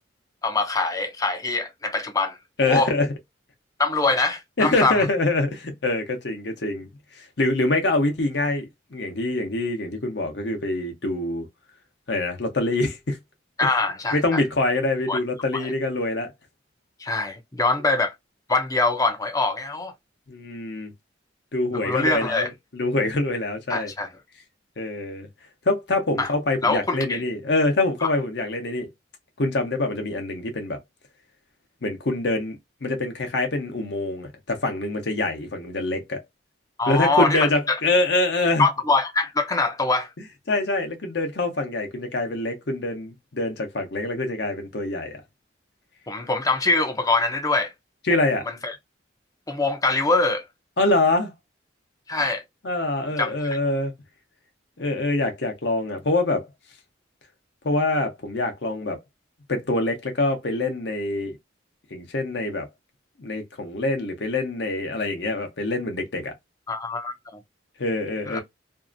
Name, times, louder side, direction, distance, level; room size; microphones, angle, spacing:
voice 1, 0.4-2.9 3.8-5.1 13.6-14.4 15.1-15.2 15.6-15.7 17.0-18.1 18.5-19.9 21.7-22.5 23.7-24.1 26.2-26.3 26.6-27.2 28.0-28.1 36.8-37.8 38.6-40.1 46.1-47.7 48.6-48.8 49.5-50.5 52.1-52.4 53.2-53.6 66.7-67.1 68.3-68.4, left 3 dB, 20° left, 0.4 m, -23 dB
voice 2, 2.6-3.1 4.6-6.9 7.2-11.5 12.1-13.2 14.1-16.3 20.3-20.9 21.5-22.5 22.7-23.9 24.8-25.3 25.7-28.9 29.4-30.8 31.8-36.2 36.9-38.6 40.5-45.2 48.1-48.5 50.8-51.3 52.6-53.9 54.8-56.5 57.6-59.0 59.5-61.4 61.9-62.7 63.2-66.3 67.8-68.4, left 2 dB, 60° left, 0.8 m, -25 dB
2.7 x 2.4 x 2.5 m
head